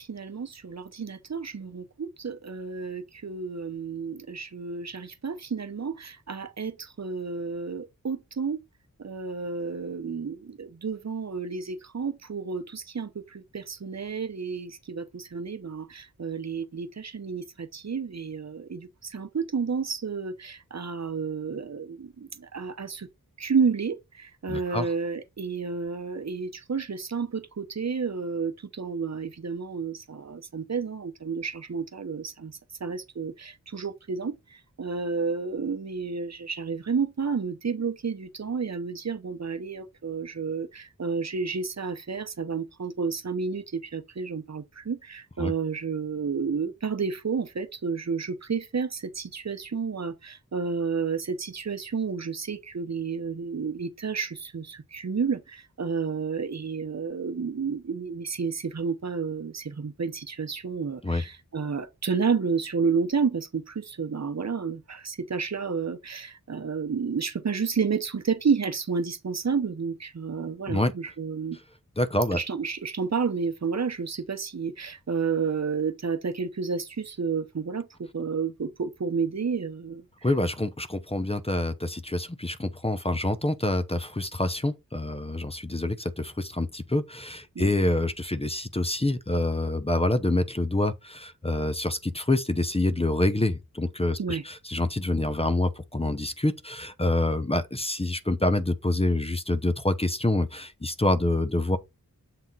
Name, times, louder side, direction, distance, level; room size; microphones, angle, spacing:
voice 1, 0.0-8.6 9.0-23.1 23.4-32.5 32.8-71.6 72.3-80.0 87.6-87.7 94.2-94.4, right 5 dB, 50° right, 0.8 m, -31 dB
voice 2, 24.5-24.9 45.4-45.5 61.0-61.2 70.7-70.9 72.0-72.4 80.2-101.8, left 2 dB, 15° left, 0.8 m, -26 dB
7.7 x 3.5 x 4.0 m
wide cardioid pair, 55°, 34 cm